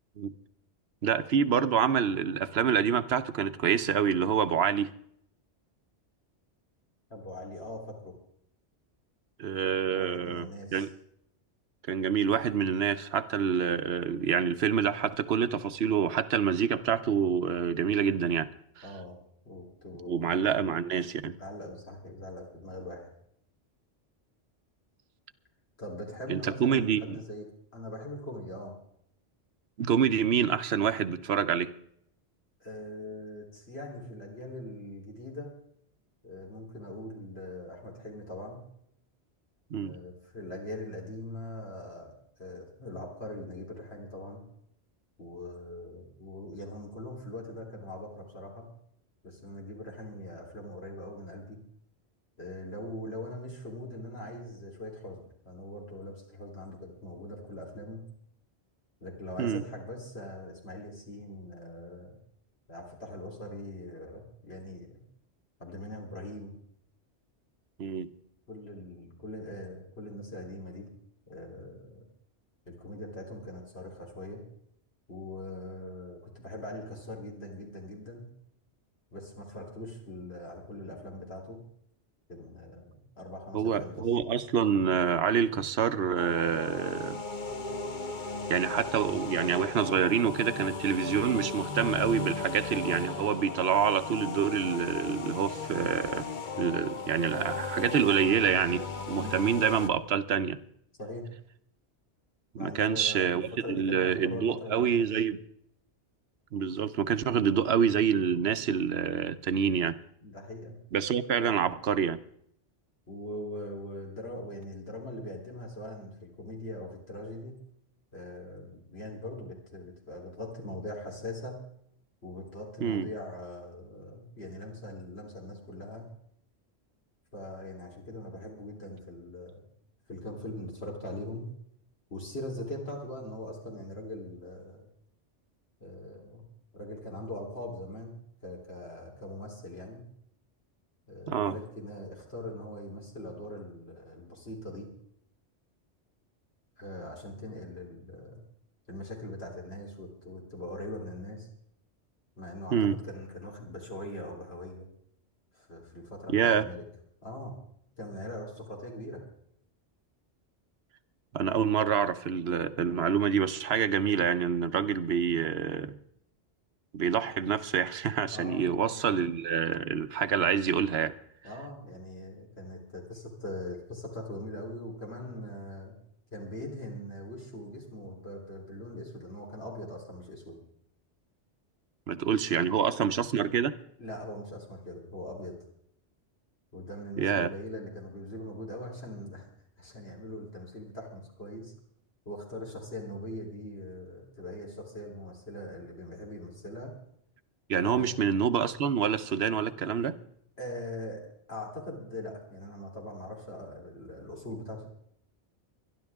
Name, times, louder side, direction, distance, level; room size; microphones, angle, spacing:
voice 1, 1.0-4.9 9.4-10.9 11.9-18.5 20.1-21.3 26.3-27.0 29.8-31.7 39.7-40.0 59.4-59.6 67.8-68.1 83.5-87.2 88.5-96.3 96.6-100.6 102.6-105.4 106.5-110.0 110.9-112.2 122.8-123.1 141.3-141.5 152.7-153.0 156.3-156.7 161.3-166.0 166.9-171.1 182.1-183.7 187.2-187.5 197.7-200.1, right 7 dB, 65° right, 1.0 m, -27 dB
voice 2, 7.1-8.1 9.6-10.9 18.8-19.2 19.5-20.7 21.2-23.1 25.8-27.5 27.7-28.7 32.6-35.5 36.2-38.6 39.8-42.1 42.4-44.4 45.2-48.7 49.2-51.6 52.4-55.2 55.4-58.0 59.0-62.2 62.7-64.9 65.6-66.5 68.5-70.9 71.3-72.0 72.7-74.4 75.1-78.3 79.1-81.6 82.3-84.0 99.1-99.4 101.0-101.3 102.6-105.1 110.2-110.8 113.1-117.6 118.1-121.6 122.2-126.0 127.3-129.7 130.1-131.5 132.1-134.8 135.8-136.4 136.7-138.1 138.4-140.1 141.1-144.9 146.8-148.4 148.9-151.5 152.4-154.9 155.5-156.8 157.2-157.6 158.0-159.2 168.3-169.0 171.4-175.9 176.3-180.6 184.0-185.6 186.7-189.5 189.8-191.7 192.3-197.0 197.8-198.1 200.6-201.2 201.5-204.9, left 1 dB, 65° left, 3.9 m, -41 dB
sound 1, 86.2-99.9, left 4 dB, 45° left, 1.1 m, -36 dB
24.5 x 11.5 x 3.6 m
omnidirectional pair, 1.2 m